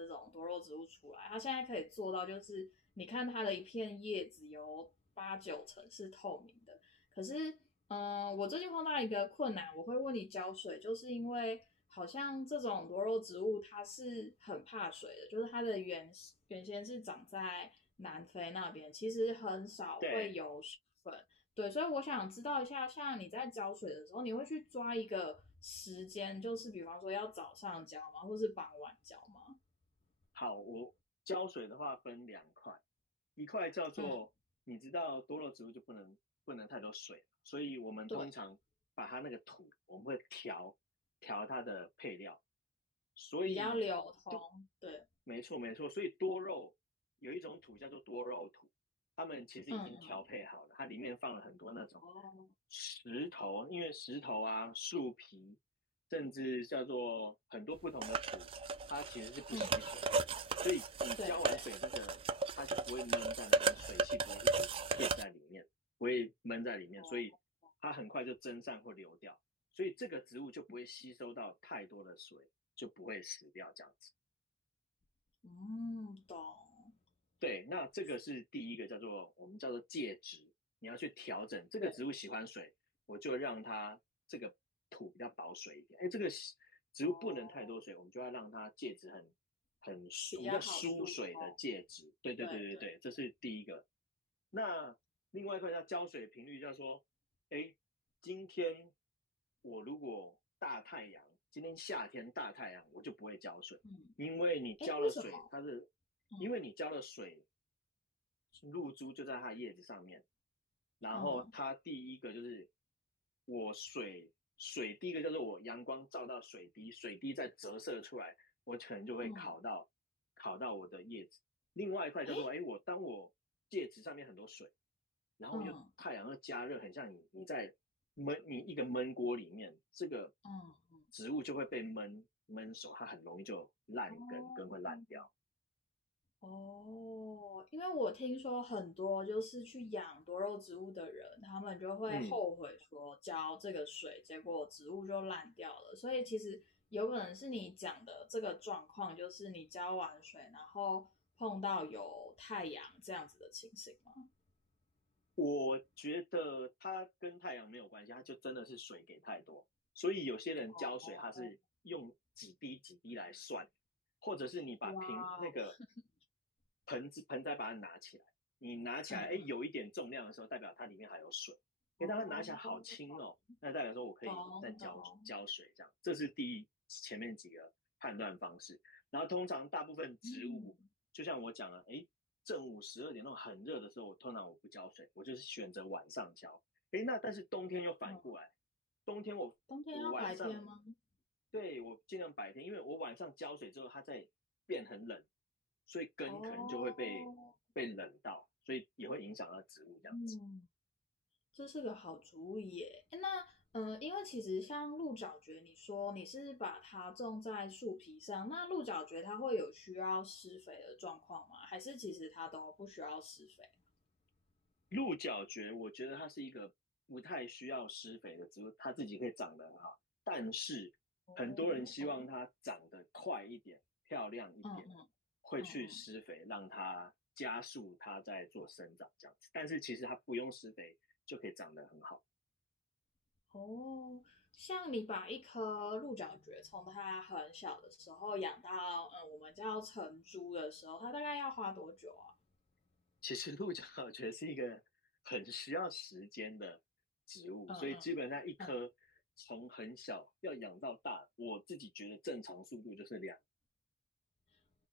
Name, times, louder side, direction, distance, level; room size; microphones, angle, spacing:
voice 1, 0.0-2.7 3.0-4.9 5.2-7.6 7.9-11.6 11.9-20.8 21.1-21.2 21.6-29.6 34.0-34.2 38.1-38.3 43.5-45.0 49.7-50.1 52.0-52.5 59.5-59.7 61.2-61.6 67.0-67.2 75.4-76.9 81.8-81.9 87.1-87.5 90.3-91.5 92.4-92.8 103.8-104.1 104.8-105.4 106.3-106.5 111.1-111.4 119.2-119.4 122.3-122.5 125.5-125.9 130.4-131.0 134.2-134.6 134.9-135.0 136.4-146.6 146.9-151.1 151.4-154.3 160.7-161.5 164.8-165.8 169.1-169.3 172.0-172.8 173.1-173.2 174.3-175.3 180.2-180.7 188.1-188.2 189.7-190.8 196.3-197.5 200.1-200.7 201.5-213.7 221.3-221.6 224.6-225.1 225.6-225.7 233.5-242.3 247.7-248.0 248.6-248.7, left 3 dB, 35° left, 0.5 m, -42 dB
voice 2, 20.0-20.3 30.3-30.9 31.3-32.8 33.4-34.3 34.7-36.2 36.5-38.6 39.0-40.7 41.2-42.4 43.2-43.8 44.3-44.4 45.3-46.7 47.2-48.7 49.2-52.0 52.7-55.6 56.1-58.5 58.9-60.0 60.6-62.2 62.6-65.6 66.0-67.3 67.8-69.4 69.8-72.5 72.8-74.1 77.4-80.5 80.8-82.7 83.1-84.0 84.3-84.5 84.9-86.5 86.9-89.3 89.8-93.8 94.5-94.9 95.3-97.0 97.5-97.7 98.2-98.9 99.6-100.3 100.6-103.8 104.2-105.9 106.4-107.4 108.6-110.2 111.0-112.7 113.5-114.3 114.6-118.3 118.7-119.8 120.4-121.3 121.8-123.3 123.7-124.7 125.4-127.7 128.2-130.3 131.1-135.3 142.1-142.4 155.4-159.6 160.0-161.6 161.8-163.7 164.2-165.7 166.9-168.2 168.6-171.5 172.0-173.3 173.6-177.7 178.0-180.7 181.1-182.0 182.5-186.6 186.9-188.5 189.1-189.5 189.9-190.7 191.5-194.3 194.7-195.2 195.9-197.3 197.8-200.1 214.9-216.7 217.1-219.9 220.3-220.9 221.4-223.8 224.1-224.8 225.4-227.1 227.4-230.9 231.3-232.2 243.2-244.8 245.2-246.8 247.3-248.9 249.4-253.4, left 1 dB, 55° left, 1.0 m, -42 dB
sound 1, 58.0-65.2, right 4 dB, 30° right, 0.3 m, -36 dB
3.9 x 2.4 x 2.8 m
head